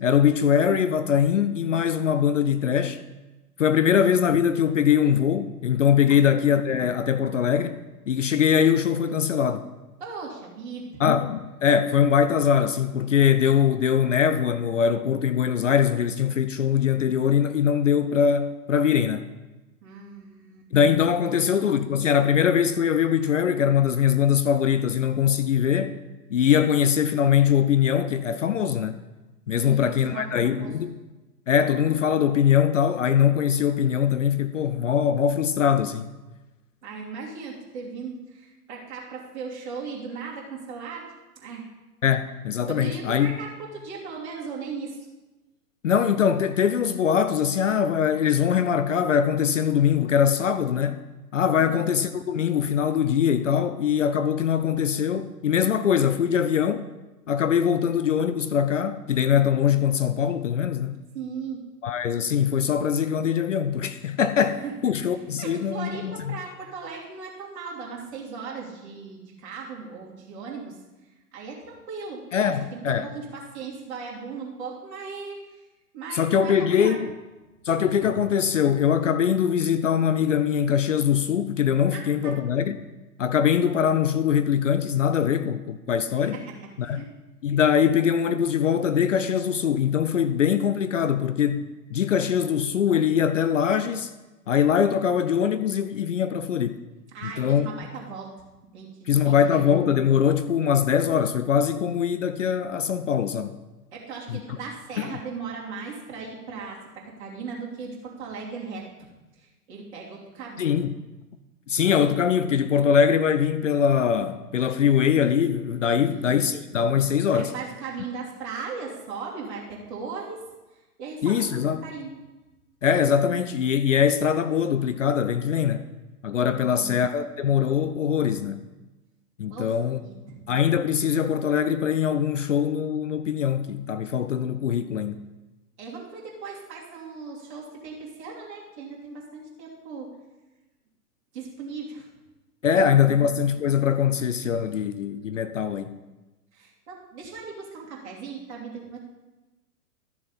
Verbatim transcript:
Era Obituary, Vataim e mais uma banda de thrash. Foi a primeira vez na vida que eu peguei um voo, então eu peguei daqui até, até Porto Alegre, e cheguei aí e o show foi cancelado. Poxa vida! Ah, é, foi um baita azar, assim, porque deu, deu névoa no aeroporto em Buenos Aires, onde eles tinham feito show no dia anterior, e, n- e não deu pra, pra virem, né? Hum, Daí então aconteceu tudo. Tipo assim, era a primeira vez que eu ia ver o Obituary, que era uma das minhas bandas favoritas, e não consegui ver. E ia conhecer finalmente o Opinião, que é famoso, né? Mesmo pra sim, quem não é super daí. famoso. É, todo mundo fala da Opinião e tal. Aí não conhecia a Opinião também, fiquei, pô, mó, mó frustrado, assim. Ah, imagina tu ter vindo pra cá pra ver o show e do nada cancelado. É, É, exatamente. poderiam ter Aí marcado pra outro dia, pelo menos, ou nem isso. Não, então, te- teve uns boatos assim, ah, vai- eles vão remarcar, vai acontecer no domingo, que era sábado, né? Ah, vai acontecer no domingo, final do dia e tal, e acabou que não aconteceu. E mesma coisa, fui de avião, acabei voltando de ônibus pra cá, que daí não é tão longe quanto São Paulo, pelo menos, né? Sim. Mas assim, foi só pra dizer que eu andei de avião, porque o show em É, si de não não Floripa aconteceu. pra Porto Alegre não é tão mal, dá umas seis horas de, de carro ou de ônibus. Aí é tranquilo. É, Só tem que ter um pouco é. de paciência, vai abundo um pouco, mas, Só que mas eu vale a pena. peguei. Só que o que que aconteceu? Eu acabei indo visitar uma amiga minha em Caxias do Sul, porque daí eu não fiquei em Porto Alegre. Acabei indo parar num show do Replicantes, nada a ver com, com- com a história, né? E daí peguei um ônibus de volta de Caxias do Sul. Então foi bem complicado, porque de Caxias do Sul ele ia até Lages, aí lá eu trocava de ônibus e, e vinha para Floripa. Ah, fez uma Então baita volta. Entendi. fiz uma baita volta, demorou tipo umas dez horas. Foi quase como ir daqui a, a São Paulo, sabe? É porque eu acho que da Serra demora mais pra ir pra Santa Catarina do que de Porto Alegre reto. Ele pega outro caminho. Sim. Sim, é outro caminho, porque de Porto Alegre vai vir pela, pela Freeway ali, daí, daí sim, dá umas seis Aí horas. faz o caminho das praias, sobe, vai até Torres, e aí sobe Isso, pra Santa exato. Catarina. É, exatamente. E, e é a estrada boa, duplicada, vem que vem, né? Agora pela Serra demorou horrores, né? Poxa Então, vida. ainda preciso ir a Porto Alegre para ir em algum show no, no Opinião, que tá me faltando no currículo ainda. É, vamos ver depois quais são os shows que tem pra esse ano, né? Porque ainda tem bastante tempo disponível. É, ainda tem bastante coisa para acontecer esse ano de, de, de metal aí. Então, deixa eu ali buscar um cafezinho, tá me dando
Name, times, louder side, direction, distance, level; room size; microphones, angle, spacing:
voice 1, 0.0-3.0 3.6-7.8 8.1-9.6 11.0-19.3 20.7-26.0 26.3-29.0 29.5-30.9 31.5-36.1 42.0-43.3 45.8-51.0 51.3-56.9 57.3-61.0 61.8-66.4 72.3-73.1 76.1-77.1 77.6-82.8 83.2-86.4 86.8-87.0 87.4-94.1 94.5-96.8 97.2-97.7 99.1-103.5 104.3-104.4 105.0-105.1 110.6-110.9 111.7-117.5 121.2-121.8 122.8-125.8 126.2-128.7 129.4-130.0 130.5-135.2 142.6-146.0, left 8 dB, 50° left, 0.6 m, -22 dB
voice 2, 10.0-10.9 19.8-20.7 21.2-21.4 29.5-30.7 36.8-41.7 42.7-45.0 51.6-51.8 61.1-61.7 64.6-64.7 65.1-70.8 71.3-75.6 75.9-77.0 81.9-82.4 86.2-86.4 86.8-87.1 97.1-98.3 98.7-99.6 103.9-108.9 109.3-110.8 115.9-116.3 117.3-120.4 121.0-121.4 121.8-122.1 126.5-126.9 129.5-130.4 135.8-140.1 141.3-142.1 142.7-143.2 146.5-149.0, right 5 dB, 45° right, 2.9 m, -38 dB
13.0 x 6.9 x 4.1 m
figure-of-eight pair, 120°, 48 cm